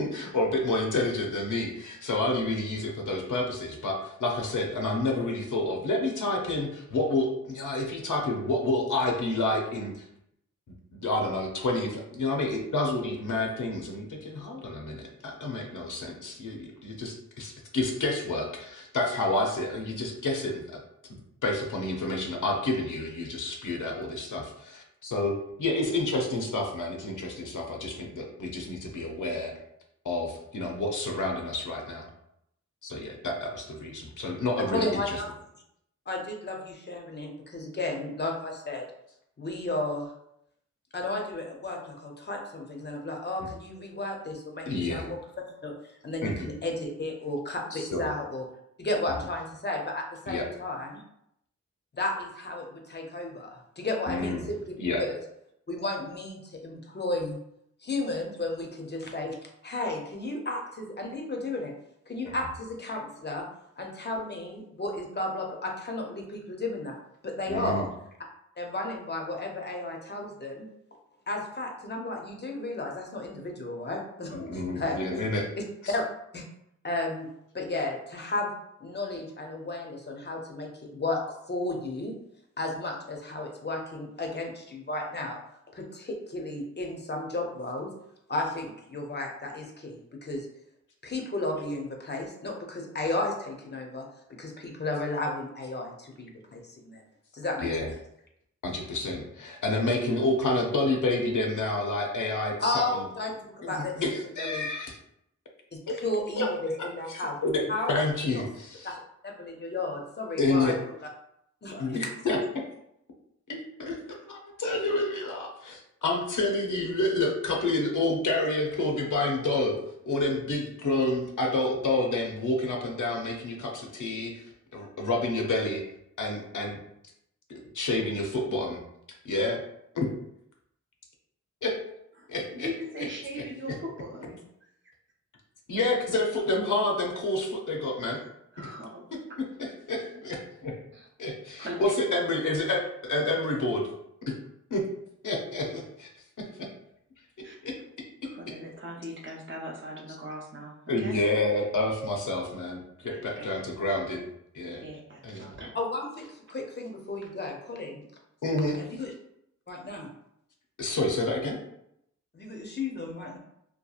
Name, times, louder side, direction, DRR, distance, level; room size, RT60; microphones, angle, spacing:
voice 1, 0.0-10.0 10.9-20.8 21.4-25.3 25.6-29.5 30.0-32.1 32.8-35.2 44.7-45.1 46.2-46.5 47.7-48.0 50.3-50.4 54.1-54.4 54.8-55.0 62.2-62.4 67.5-67.9 74.3-75.5 75.8-75.9 97.6-97.9 98.6-102.8 103.6-105.0 105.9-106.0 106.4-106.5 107.1-107.6 107.9-108.9 110.4-110.7 111.8-112.4 113.5-119.7 120.1-124.5 124.7-125.8 126.2-126.8 127.5-128.8 129.2-129.6 129.9-130.1 131.6-131.7 132.3-132.7 133.0-133.1 133.3-133.7 135.7-138.2 139.1-140.7 141.2-143.8 144.3-144.4 144.7-144.8 145.2-146.1 146.4-146.7 147.6-147.8 148.2-148.3 150.9-154.2 154.5-154.8 155.2-155.5 158.4-158.8 160.8-161.6, left 2 dB, 80° left, 1 dB, 0.6 m, -29 dB
voice 2, 34.6-35.3 36.1-38.8 39.4-40.1 40.9-45.2 45.6-45.7 46.0-48.4 48.8-51.0 51.9-55.2 55.7-57.4 57.8-59.3 59.6-61.7 62.1-63.5 63.8-67.0 67.2-67.9 68.6-70.7 71.3-75.0 75.9-76.0 76.3-76.4 76.8-77.3 77.5-78.5 78.8-81.2 81.5-82.1 82.6-85.4 85.7-87.9 88.3-90.5 91.0-97.0 97.3-97.9 102.6-104.0 104.5-104.6 105.7-107.4 107.7-107.9 108.8-110.7 111.6-112.0 155.7-158.0 158.8-159.1 159.7-160.1 162.3-163.4, left 2 dB, 35° left, 1 dB, 0.5 m, -33 dB
voice 3, 132.5-134.4 138.0-138.1 138.5-139.0 140.9-141.1 141.6-141.8 147.4-147.6 148.2-151.2 153.0-153.4 154.8-155.7, equal, 40° right, -1 dB, 0.6 m, -39 dB
2.7 x 2.2 x 2.3 m, 0.76 s
wide cardioid pair, 95°, 30 cm